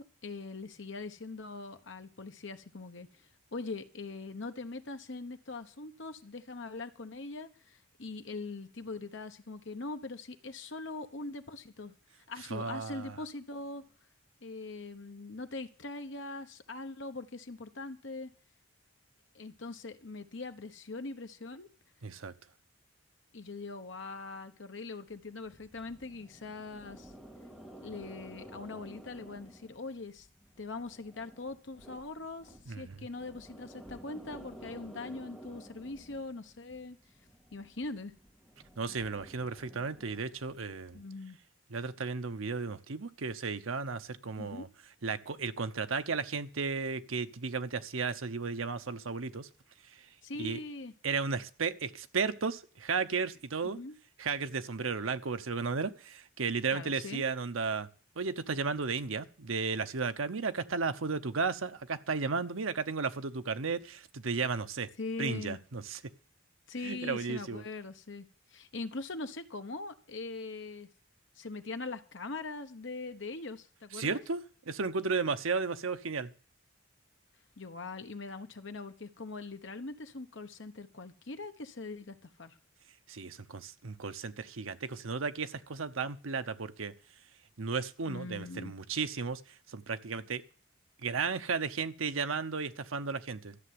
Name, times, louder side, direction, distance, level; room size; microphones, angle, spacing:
voice 1, 0.0-3.1 3.5-11.9 12.3-13.8 14.4-18.3 19.3-21.7 23.3-27.1 27.8-30.3 30.6-37.0 37.5-38.1 40.9-41.4 44.4-44.7 50.2-50.9 53.7-53.9 56.7-57.2 65.0-65.6 66.7-70.9 71.4-74.2 77.6-82.6 88.1-88.7, left 3 dB, 65° left, 1.1 m, -42 dB
voice 2, 12.5-13.2 22.0-22.3 32.7-33.0 38.8-41.0 41.7-44.7 45.0-49.5 49.9-50.0 50.4-50.6 51.0-53.8 54.2-57.9 58.2-64.9 65.2-66.0 66.8-67.6 73.9-76.3 83.1-86.9 87.6-89.4 89.7-90.4 91.0-93.6, right 4 dB, 85° right, 0.9 m, -34 dB
sound 1, 25.1-41.0, equal, 5° left, 2.5 m, -53 dB
13.5 x 6.9 x 9.5 m
head